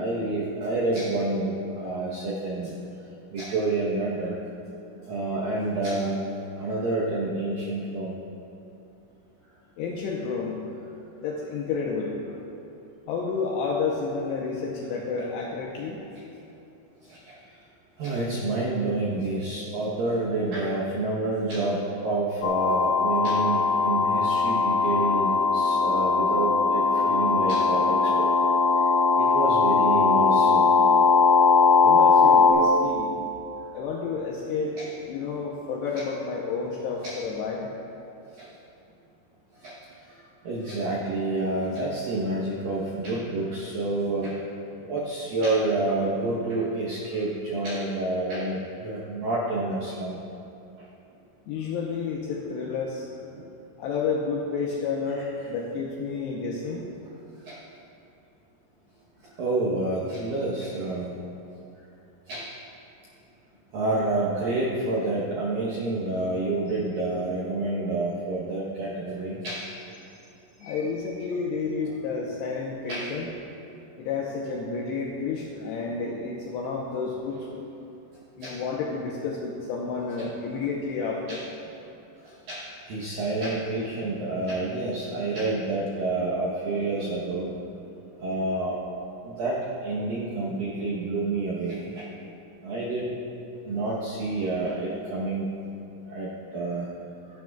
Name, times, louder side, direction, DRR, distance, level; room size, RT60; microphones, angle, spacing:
voice 1, 0.0-2.7 3.3-4.4 5.1-6.2 6.6-8.2 17.1-17.4 18.0-28.3 29.2-30.6 34.8-34.9 36.0-36.1 37.0-37.2 38.4-38.5 39.6-39.8 40.4-44.4 44.8-50.2 53.4-53.5 55.2-55.3 57.5-57.6 59.4-61.2 62.3-62.5 63.7-69.7 70.6-70.9 71.2-71.3 72.9-73.2 78.4-78.6 80.2-80.3 81.3-81.5 82.5-87.5 88.2-88.8 89.3-92.1 92.6-93.1 93.7-95.5 96.1-96.9, right 2 dB, 80° right, -6 dB, 2.0 m, -28 dB
voice 2, 9.8-10.6 11.2-12.2 13.1-16.0 31.8-33.2 33.7-37.7 51.5-53.1 53.8-56.8 70.6-73.3 74.0-77.6 78.4-81.4, left 4 dB, 85° left, -2 dB, 2.4 m, -30 dB
sound 1, 22.4-32.5, left 5 dB, 65° left, 2.6 m, -20 dB
17.0 x 11.5 x 2.4 m, 2.7 s
omnidirectional pair, 5.7 m